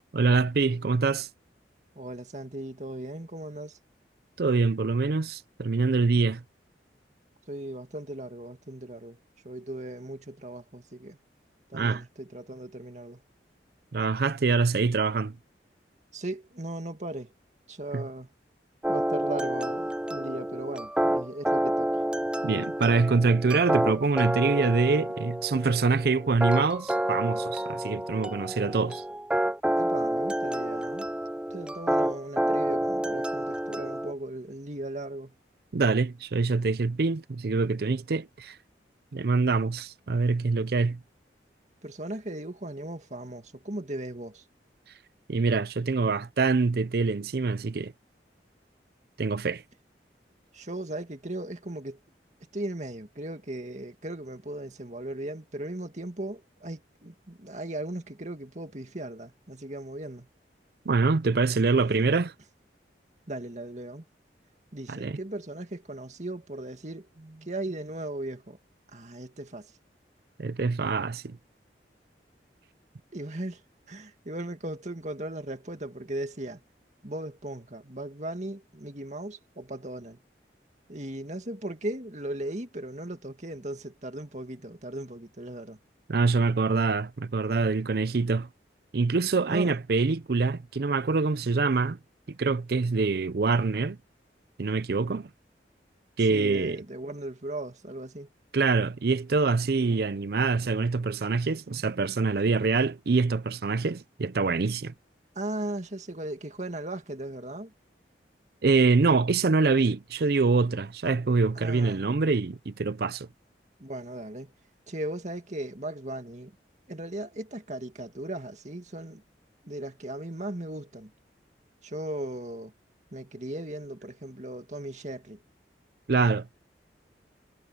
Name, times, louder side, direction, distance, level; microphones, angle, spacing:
voice 1, 0.1-1.3 4.4-6.4 11.7-12.0 13.9-15.3 17.9-18.0 22.4-29.0 35.7-38.6 39.1-41.0 45.3-47.9 49.2-49.6 60.9-62.3 64.9-65.2 70.4-71.4 86.1-88.5 88.9-92.0 92.3-94.0 94.6-95.3 96.2-96.8 98.5-104.9 108.6-113.3 126.1-126.5, right 4 dB, 60° right, 0.5 m, -25 dB
voice 2, 2.0-3.8 7.5-9.2 9.4-11.2 11.7-13.2 16.1-17.3 17.7-18.3 18.9-22.0 29.7-31.1 31.5-35.3 41.8-44.4 50.5-52.0 52.5-60.3 61.9-62.0 63.3-64.0 64.7-68.6 68.9-69.7 73.1-73.6 73.9-76.6 77.0-80.2 80.9-85.8 89.5-89.7 96.2-98.3 105.4-107.7 111.5-112.1 113.8-114.5 114.9-116.5 116.9-119.2 119.6-121.1 121.8-122.7 123.1-125.4, right 1 dB, 40° right, 2.1 m, -37 dB
sound 1, 18.8-34.1, right 1 dB, 5° right, 0.3 m, -29 dB
head